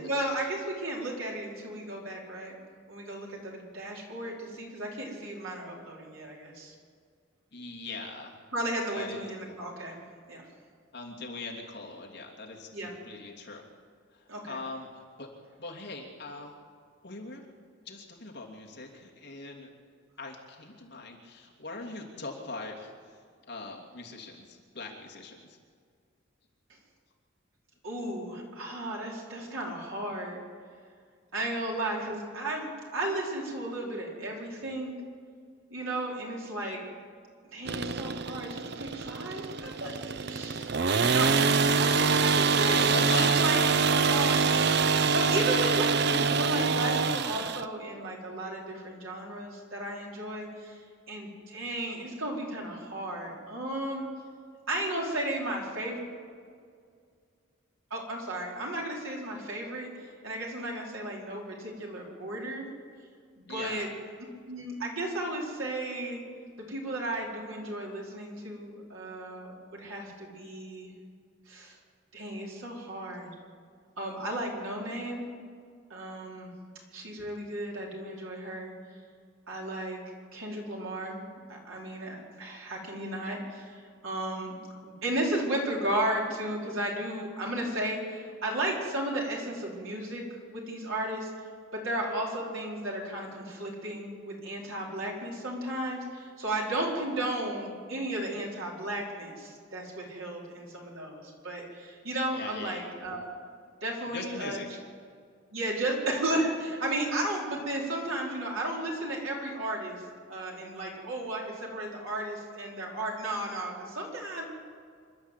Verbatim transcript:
Well, I guess we can't look at it until we go back, right? When we go look at the dashboard to see, because I can't see mine uploading yet, I guess. Probably have to wait till we end the call. Okay. Yeah. Yeah. Okay. Ooh, ah, that's that's kind of hard. I ain't gonna lie, cause I'm I listen to a little bit of everything, you know, and it's like, dang, it's so hard to pick five. You know, it's like, um, even with like, more like rap, also in like a lot of different genres that I enjoy, and dang, it's gonna be kind of hard. Um, I ain't gonna say they my favorite. Oh, I'm sorry. I'm not gonna say it's my favorite, and I guess I'm not gonna say like no particular order. But mm, I guess I would say the people that I do enjoy listening to uh would have to be, dang, it's so hard. Um, I like No Name. Um, she's really good. I do enjoy her. I like Kendrick Lamar. I, I mean, uh, how can you not? Um, and this is with regard to, because I do, I'm gonna say I like some of the essence of music with these artists, but there are also things that are kind of conflicting with anti-blackness sometimes. So I don't condone any of the anti-blackness that's withheld in some of those. But you know, I'm like uh, definitely uh, yeah, just I mean, I don't, but then sometimes, you know, I don't listen to every artist uh and like, oh, well, I can separate the artist and their art. No, no, because sometimes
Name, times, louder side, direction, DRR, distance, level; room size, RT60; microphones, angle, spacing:
voice 1, 0.0-2.5 2.9-6.7 8.5-10.0 10.3-10.5 12.7-12.9 14.3-14.6 27.8-30.4 31.3-35.0 35.7-36.8 37.5-39.9 40.2-44.6 45.0-50.8 51.1-54.1 54.7-56.0 57.9-62.7 63.4-63.9 64.4-66.2 66.7-70.9 71.5-71.7 72.1-73.3 74.0-75.2 75.9-76.5 76.9-78.7 79.5-80.0 80.3-81.2 81.5-91.3 91.7-103.3 103.8-104.6 105.5-110.0 110.3-114.5, right 1 dB, 80° right, -2 dB, 4.7 m, -34 dB
voice 2, 7.5-8.3 8.9-9.2 10.9-13.6 14.5-16.5 17.0-17.5 17.8-19.7 20.2-22.9 23.5-25.6 42.6-43.4 63.5-63.9 102.3-102.8 104.1-104.7, left 3 dB, 55° left, -1 dB, 2.8 m, -41 dB
sound 1, 37.7-47.7, right 4 dB, 50° right, 0.6 m, -25 dB
27.0 x 12.0 x 8.3 m, 2.1 s
head